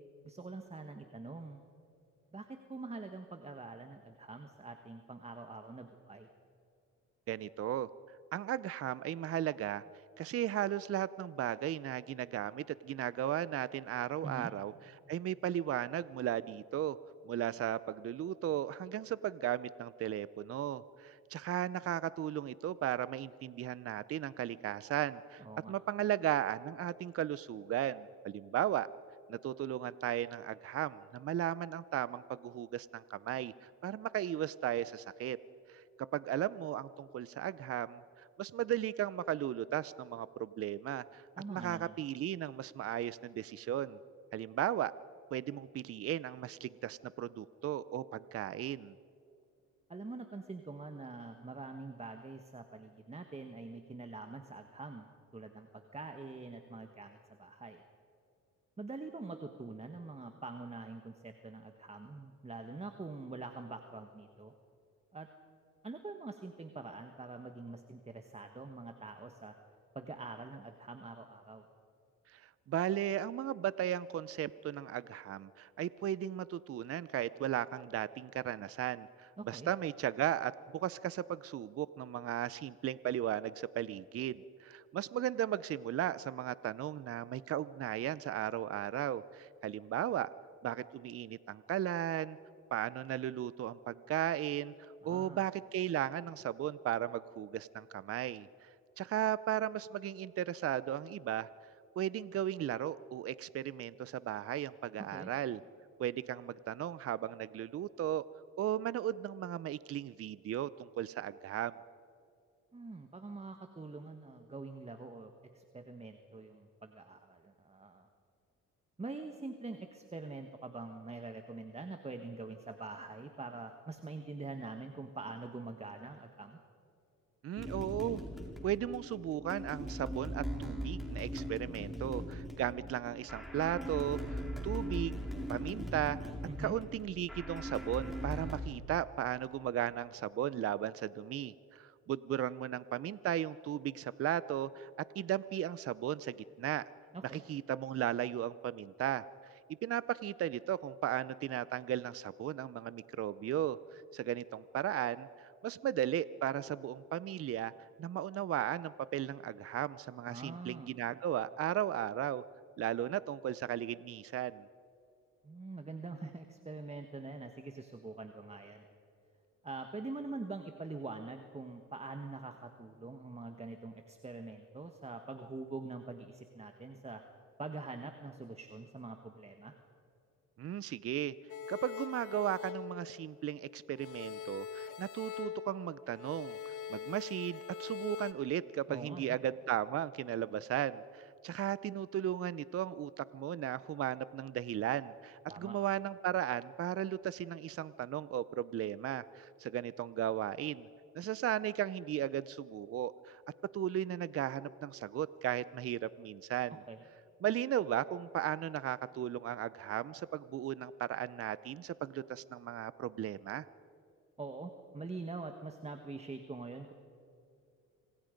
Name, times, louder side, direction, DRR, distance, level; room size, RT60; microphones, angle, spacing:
voice 1, 0.2-1.6 2.3-6.3 14.2-14.5 25.4-25.7 41.4-41.9 49.9-57.8 58.8-64.5 65.1-65.3 65.8-69.6 69.9-71.7 79.4-79.7 95.0-95.4 105.0-105.3 112.7-118.1 119.0-126.6 136.5-136.8 147.1-147.4 160.3-160.9 165.4-168.9 169.6-177.2 177.6-179.7 188.9-189.4 195.5-195.8 206.9-207.0 214.4-216.9, right 3 dB, 20° right, 7 dB, 1.5 m, -45 dB
voice 2, 7.3-7.9 8.3-9.8 10.2-14.7 15.1-17.0 17.2-28.9 29.3-35.4 35.7-35.8 36.1-41.2 41.5-44.0 44.3-44.9 45.3-48.9 72.3-90.3 90.6-92.4 92.7-98.7 99.0-101.5 102.0-105.6 106.0-108.2 108.6-111.7 127.4-128.2 128.6-135.2 135.5-136.3 136.6-144.9 145.2-146.8 147.3-157.7 158.0-162.4 162.8-164.7 180.6-181.3 181.7-186.6 186.9-200.9 201.1-203.4 203.7-206.8 207.4-213.7, right 11 dB, 50° right, 18 dB, 0.6 m, -36 dB
sound 1, 127.6-138.6, equal, ahead, 4.4 m, -40 dB
sound 2, 181.5-183.6 184.0-188.3, left 7 dB, 80° left, 1.5 m, -43 dB
26.5 x 26.0 x 5.2 m, 2.5 s
cardioid pair, 90°, 30 cm